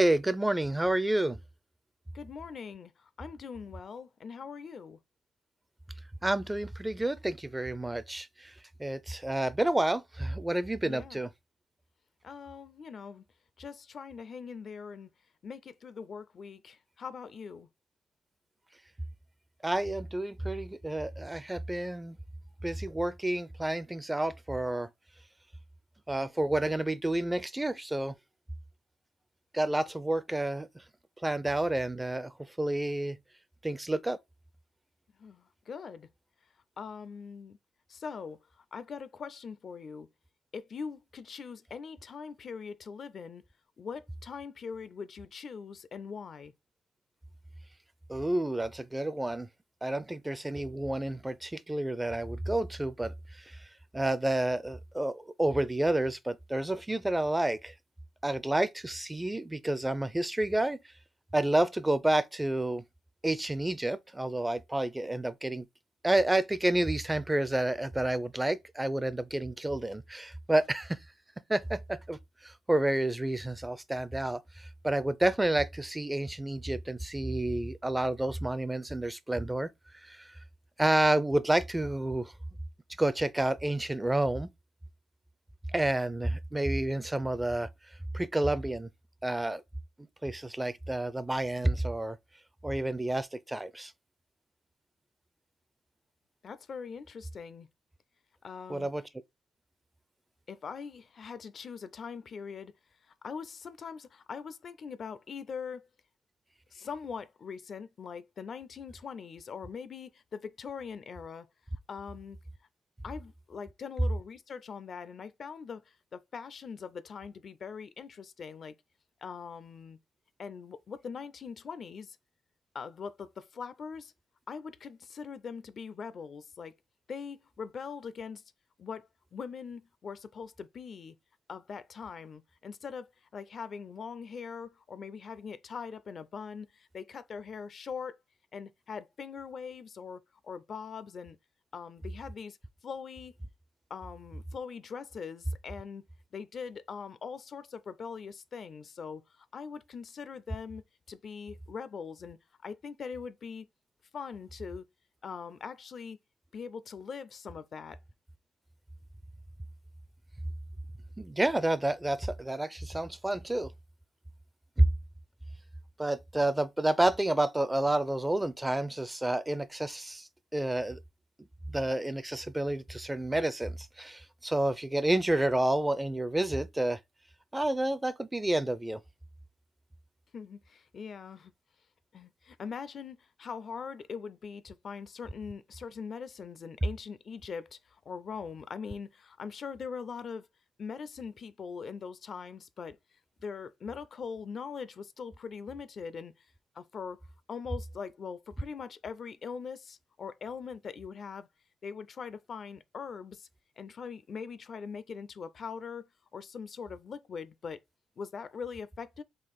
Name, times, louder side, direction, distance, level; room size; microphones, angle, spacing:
voice 1, 0.0-1.4 6.2-8.5 8.8-11.3 19.6-22.2 22.6-24.9 26.1-28.1 29.5-30.7 31.2-33.2 33.6-34.2 48.1-49.5 49.8-53.6 53.9-57.7 58.2-60.8 61.3-62.8 63.2-65.6 66.0-71.0 71.5-72.2 72.4-79.7 80.0-80.3 80.8-82.3 83.0-84.5 85.7-87.7 88.1-88.9 89.2-89.6 90.2-92.2 92.6-93.9 98.7-99.0 161.2-163.7 164.8-164.9 166.0-171.0 171.7-177.0 177.5-179.0, right 1 dB, 15° right, 0.4 m, -29 dB
voice 2, 2.1-5.0 10.8-11.2 12.2-13.2 13.6-15.1 15.4-17.7 35.2-36.1 36.8-37.6 37.9-40.1 40.5-43.4 43.8-46.5 96.4-97.7 98.4-98.9 100.5-102.7 103.2-105.9 106.7-111.5 111.9-112.4 113.0-118.7 119.2-120.0 120.4-122.2 122.7-124.1 124.5-126.8 127.1-128.4 128.8-131.1 131.5-138.2 138.5-141.4 141.7-142.6 142.8-143.3 143.9-146.0 146.3-152.4 152.6-153.7 154.1-154.8 155.2-156.2 156.5-158.0 180.3-181.5 182.1-187.8 188.1-190.5 190.8-193.0 193.4-196.3 196.8-197.2 197.5-201.5 201.8-203.5 203.8-207.8 208.2-209.2, left 6 dB, 55° left, 0.4 m, -42 dB
3.7 x 2.5 x 4.0 m
cardioid pair, 75°, 0 cm